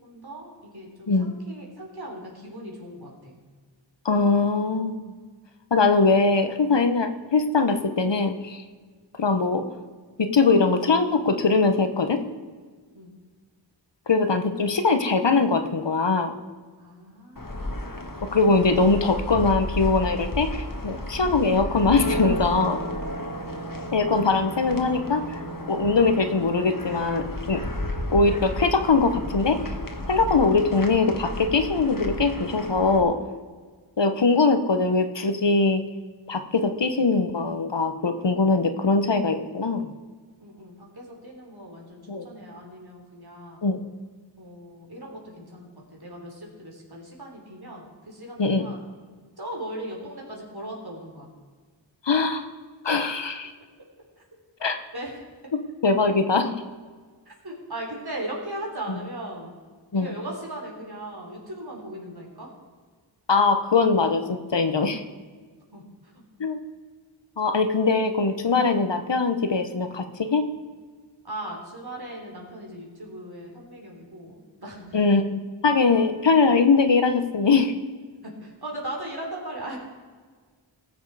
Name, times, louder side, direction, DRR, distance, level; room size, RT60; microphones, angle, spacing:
voice 1, 0.0-3.4 12.9-13.1 16.8-17.7 40.4-43.6 44.4-48.9 49.4-51.3 52.1-52.2 54.2-54.3 54.9-55.2 57.3-59.5 59.9-62.5 65.7-66.2 67.4-67.6 71.2-75.1 75.9-76.0 78.2-79.8, right 1 dB, 55° right, -1 dB, 3.6 m, -38 dB
voice 2, 4.0-5.1 5.7-8.6 9.2-9.6 10.2-12.2 14.1-16.3 18.3-20.5 20.8-22.8 23.9-25.2 25.7-27.6 28.1-29.7 30.1-33.2 34.0-35.8 36.3-39.9 42.1-42.3 43.6-43.8 48.4-48.7 52.0-52.5 52.8-53.5 54.6-54.8 55.8-56.5 59.9-60.1 63.3-65.0 66.4-66.6 67.4-70.4 74.9-77.7, left 4 dB, 65° left, 8 dB, 1.1 m, -21 dB
sound 1, 17.4-33.0, left 1 dB, 45° left, 1.6 m, -33 dB
18.5 x 7.3 x 4.8 m, 1.5 s
wide cardioid pair, 55°, 46 cm